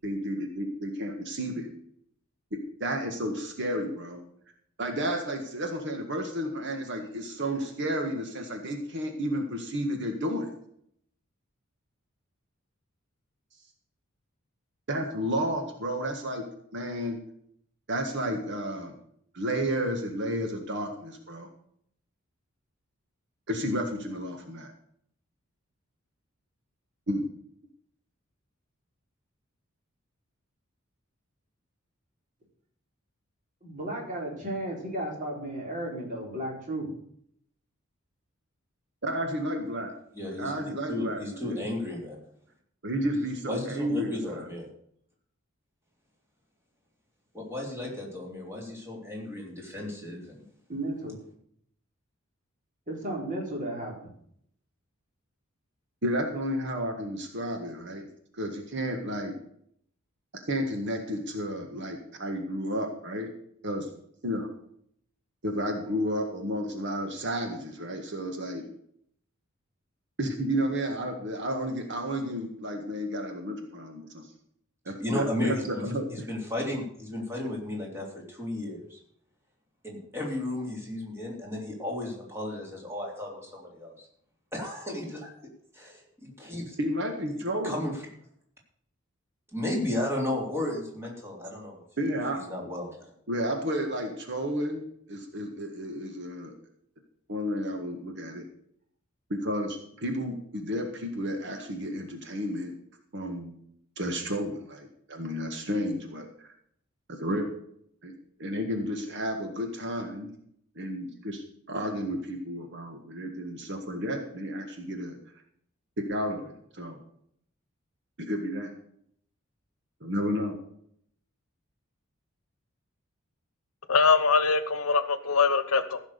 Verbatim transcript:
they they they, they can't receive it. it. That is so scary, bro. Like that's like that's what I'm saying. The verses in the Quran is like it's so scary in the sense like they can't even perceive that they're doing it. That's lost, bro. That's like, man, that's like uh, layers and layers of darkness, bro. They seek refuge in Allah from that. Mm. Black got a chance. He got to stop being arrogant, though. Black Truth. I actually like Black. Yeah, he's, I actually he's like too, Black. He's too angry, man. But he just be so why angry. Is he so angry, Amir? Why is he like that, though, Amir? Why is he so angry and defensive? And... Mental. It's something mental that happened. Yeah, that's only how I can describe it, right? Because you can't, like, I can't connect it to, like, how you grew up, right? Because, you know, because I grew up amongst a lot of savages, right? So it's like, you know what I mean? I, I only get, I only get, like, man, you gotta have a mental problem or something. That's you know, Amir, he's been, he's been fighting, he's been fighting with me like that for two years. In every room he sees me in, and then he always apologizes, says, oh, I thought it was somebody else. And he just, he keeps he might be coming from, maybe, I don't know, or it's mental, I don't know. Yeah, he's not well. Yeah, I put it like trolling is is is, is uh, one way I would look at it, because people, there are people that actually get entertainment from just trolling. Like, I mean, that's strange, but that's real. And they can just have a good time and just arguing with people about religion and stuff like that. And they actually get a kick out of it. So it could be that. You'll never know. Assalamu alaikum wa rahmatullahi wa barakatuh.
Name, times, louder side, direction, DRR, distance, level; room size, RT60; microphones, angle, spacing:
voice 1, 0.0-1.7 2.8-4.2 4.8-10.5 14.9-16.4 16.7-17.2 17.9-18.9 19.3-21.5 23.5-24.7 27.1-27.3 39.0-39.9 40.4-41.6 42.8-44.5 56.0-58.1 58.3-59.3 60.5-63.3 63.6-63.9 64.2-64.5 65.4-68.6 70.2-74.3 74.8-76.3 86.8-87.8 92.0-92.4 93.3-96.5 97.3-98.5 99.3-102.7 103.1-103.5 104.0-106.5 107.1-107.5 108.0-110.3 110.7-111.4 111.7-115.2 116.0-117.0 118.2-118.7 120.0-120.6, equal, 55° right, 4 dB, 1.7 m, -32 dB
voice 2, 33.6-36.9 50.7-51.1 52.9-53.9, right 1 dB, 35° right, -1 dB, 4.2 m, -34 dB
voice 3, 40.1-40.6 40.9-42.2 43.5-44.7 47.3-50.4 74.8-75.8 76.1-79.0 79.8-84.1 84.5-85.3 85.7-86.8 87.3-87.9 89.5-91.8 92.3-93.1, left 1 dB, 10° right, -1 dB, 3.5 m, -34 dB
voice 4, 123.9-126.0, left 4 dB, 80° left, 13 dB, 0.9 m, -23 dB
15.0 x 6.3 x 6.7 m, 0.67 s
head